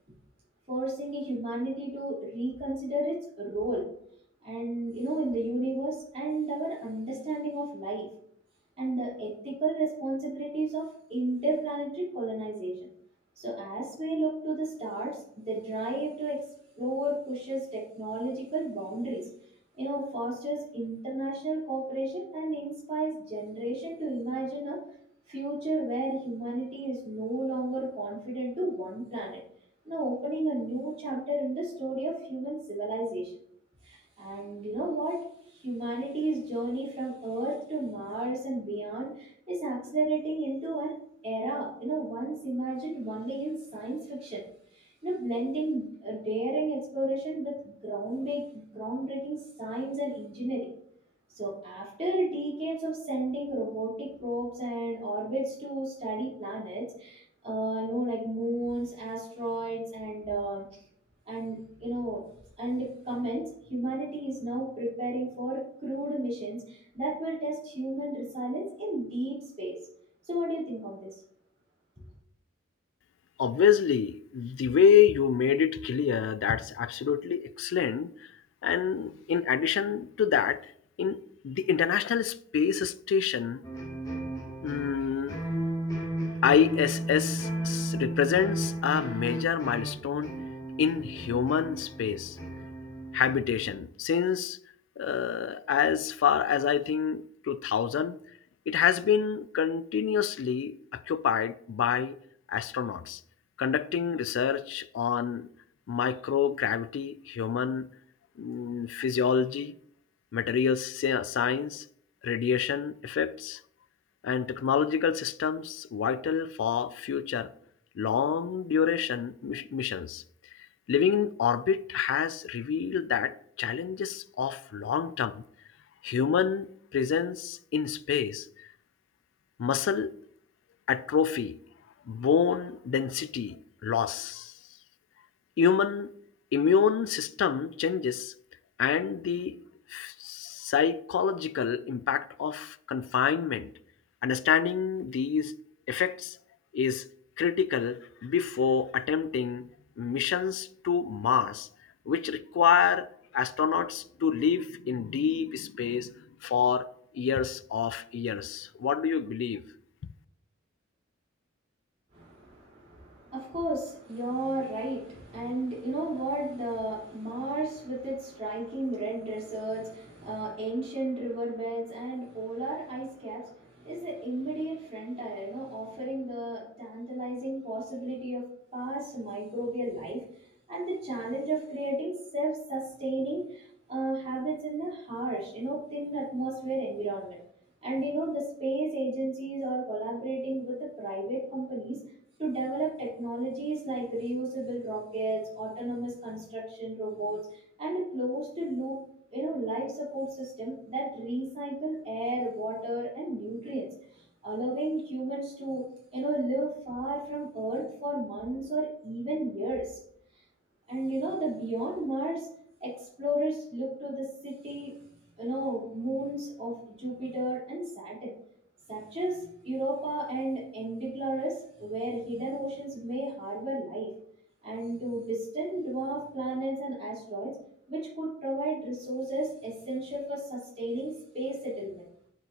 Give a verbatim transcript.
forcing humanity to reconsider its role and you know in the universe and our understanding of life and the ethical responsibilities of interplanetary colonization. So as we look to the stars, the drive to explore pushes technological boundaries, you know, fosters international cooperation and inspires generation to imagine a future where humanity is no longer confident to one planet, now opening a new chapter in the story of human civilization. And you know what? Humanity's journey from Earth to Mars and beyond is accelerating into an era, you know, once imagined only in science fiction. You know, blending uh, daring exploration with groundbreak, groundbreaking science and engineering. So, after decades of sending robotic probes and orbits to study planets, uh, you know, like moons, asteroids, and uh, and you know and comments, humanity is now preparing for crewed missions that will test human resilience in deep space. So what do you think on this? Obviously, the way you made it clear, that's absolutely excellent. And in addition to that, in the International Space Station, I S S represents a major milestone in human space habitation since, uh, as far as I think two thousand, it has been continuously occupied by astronauts conducting research on microgravity, human mm, physiology, materials sci- science, radiation effects, and technological systems vital for future long duration mis- missions. Living in orbit has revealed that challenges of long term human presence in space, muscle atrophy, bone density loss, human immune system changes, and the psychological impact of confinement. Understanding these effects is critical before attempting missions to Mars, which require astronauts to live in deep space for years of years. What do you believe? Of course, you're right. And you know what? The Mars, with its striking red deserts, uh, ancient riverbeds, and polar ice caps, is the immediate frontier. You know, offering the tantalizing possibility of past microbial life and the challenge of creating self-sustaining uh, habits in a harsh, you know, thin atmosphere environment. And you know, the space agencies are collaborating with the private companies to develop technologies like reusable rockets, autonomous construction robots, and a closed loop, you know, life support system that recycle air, water, and nutrients, allowing humans to, you know, live far from Earth for months or even years. And you know, the beyond Mars, explorers look to the city, you know, moons of Jupiter and Saturn, such as Europa and Enceladus, where hidden oceans may harbor life, and to distant dwarf planets and asteroids which could provide resources essential for sustaining space settlement.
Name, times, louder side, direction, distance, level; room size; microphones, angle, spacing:
voice 1, 0.7-3.8 4.4-8.1 8.8-12.9 13.4-15.2 15.5-16.4 16.8-19.2 19.8-24.8 25.3-29.4 29.9-33.3 33.8-35.2 35.5-40.9 41.2-44.4 44.7-50.7 51.3-60.6 61.3-62.2 62.6-63.4 63.7-69.8 70.3-71.1 162.1-178.5 178.7-180.2 180.7-187.4 187.8-192.0 192.4-199.0 199.3-203.9 204.4-205.8 206.1-210.0 210.9-212.5 212.8-214.9 215.4-218.3 218.9-224.1 224.6-227.6 227.9-232.0, right 1 dB, 30° right, 3.8 m, -33 dB
voice 2, 73.4-78.1 78.6-80.7 81.0-83.6 84.6-85.4 86.4-90.3 90.8-92.4 93.1-94.6 95.0-98.2 98.7-102.2 102.5-103.2 103.6-105.5 105.9-107.9 108.4-109.7 110.3-111.8 112.2-113.6 114.2-117.5 118.0-120.2 120.9-125.4 126.0-128.7 129.6-130.1 130.9-131.6 132.1-134.5 135.6-136.1 136.5-138.3 138.8-139.6 139.9-143.7 144.2-145.5 145.9-146.4 146.7-147.0 147.4-149.7 150.0-151.7 152.1-153.1 153.3-156.9 157.1-159.6, left 7 dB, 75° left, 0.3 m, -27 dB
sound 1, 83.6-93.8, right 1 dB, 20° left, 2.3 m, -34 dB
9.9 x 6.6 x 2.9 m
head